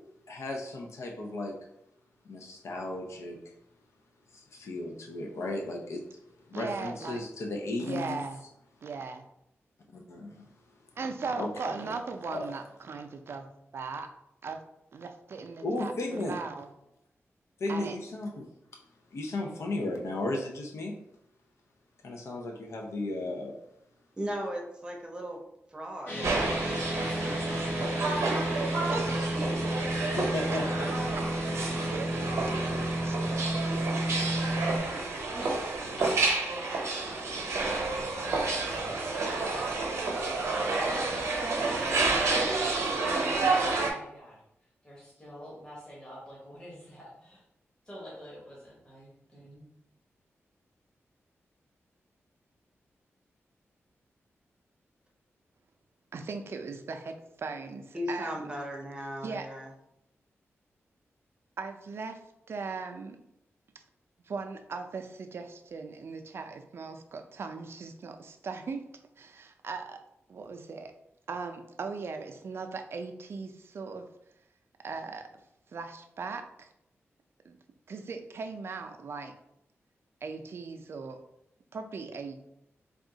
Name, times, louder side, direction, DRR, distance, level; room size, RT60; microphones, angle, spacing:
voice 1, 0.3-1.6 2.2-3.4 4.3-6.0 6.4-8.2 9.9-10.5 11.3-11.9 12.3-12.5 15.6-16.4 17.6-18.5 19.1-21.0 22.0-23.5 30.2-31.1, left 2 dB, 70° left, 1 dB, 0.6 m, -35 dB
voice 2, 6.5-7.2 7.8-8.4 8.8-9.2 11.0-13.5 13.7-14.1 14.4-14.6 14.9-16.7 17.7-18.0 28.7-29.3 29.6-29.7 31.9-32.1 32.4-32.5 33.0-33.2 56.1-58.3 59.2-59.5 61.6-62.2 62.5-63.2 64.3-68.8 69.2-70.0 70.3-70.9 71.3-74.0 74.8-75.3 75.7-76.7 77.5-77.6 77.9-79.3 80.2-81.2 81.7-82.4, right 4 dB, 55° right, 6 dB, 0.4 m, -38 dB
voice 3, 24.2-25.4 25.7-26.8 27.1-28.4 28.9-29.7 57.9-59.7, equal, 20° right, 1 dB, 0.7 m, -38 dB
sound 1, 26.1-34.8, equal, 50° left, 1.5 m, -32 dB
sound 2, 26.2-43.9, right 3 dB, 80° right, 0.8 m, -30 dB
voice 4, 35.2-35.6 36.0-36.7 37.0-39.7 40.0-41.9 42.2-44.4 44.8-47.4 47.8-49.6, equal, 15° left, -6 dB, 1.1 m, -47 dB
3.5 x 2.4 x 3.8 m, 0.81 s
wide cardioid pair, 140°, 5 cm